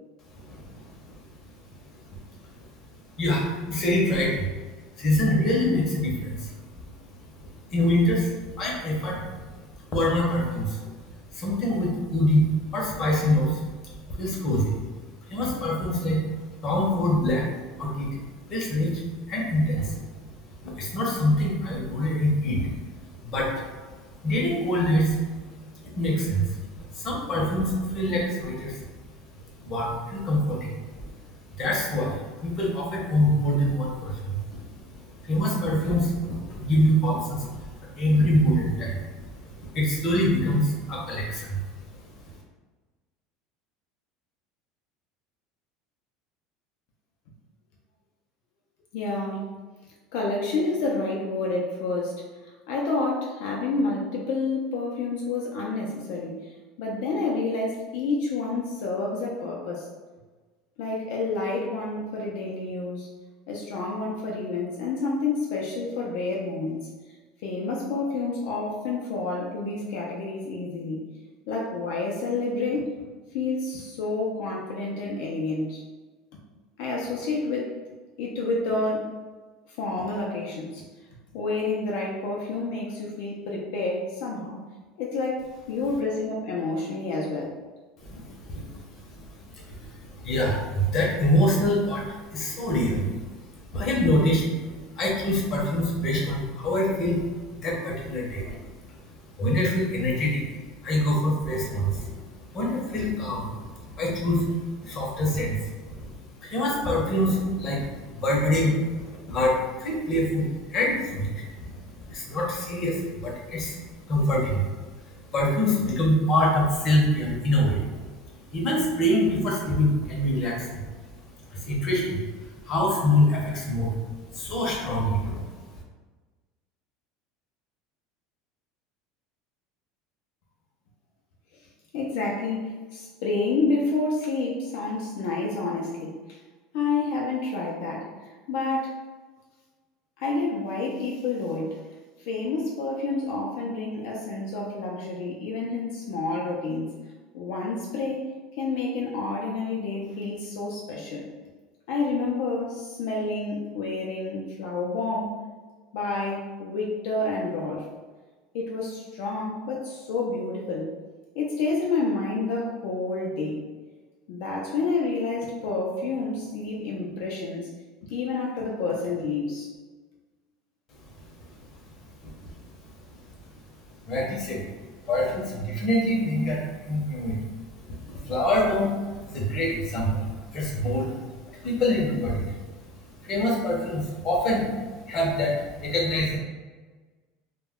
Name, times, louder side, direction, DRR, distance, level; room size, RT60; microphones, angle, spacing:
voice 1, 0.4-1.2 3.2-4.5 4.9-6.6 7.7-8.3 8.6-9.4 9.9-10.9 11.3-14.8 15.2-16.2 16.6-17.5 17.8-20.0 20.6-22.7 23.2-23.6 24.2-25.2 25.9-26.6 26.9-28.9 29.6-30.8 31.6-34.4 34.9-35.0 35.2-41.6 88.0-88.8 89.1-89.2 89.5-97.3 97.6-98.6 99.4-100.4 100.8-106.1 106.4-113.8 114.1-114.7 115.3-118.0 118.5-120.9 121.5-122.2 122.7-123.9 124.3-125.4 172.4-172.5 174.0-174.6 175.0-177.4 177.9-182.6 183.2-184.7 185.0-186.4, left 1 dB, 35° left, -2 dB, 0.7 m, -25 dB
voice 2, 48.9-49.5 50.1-59.9 60.8-63.1 63.5-66.9 67.4-71.0 71.5-72.9 73.3-75.8 76.8-77.7 78.2-79.1 79.7-80.8 81.3-84.6 85.0-87.5 131.9-136.4 136.7-139.0 140.2-141.8 142.2-146.9 147.3-148.3 148.6-151.3 151.9-155.4 155.9-157.9 158.5-160.9 161.3-163.6 164.3-167.7 168.0-169.7, left 3 dB, 70° left, -2 dB, 0.4 m, -29 dB
2.2 x 2.0 x 3.5 m, 1.3 s
cardioid pair, 155°, 0 cm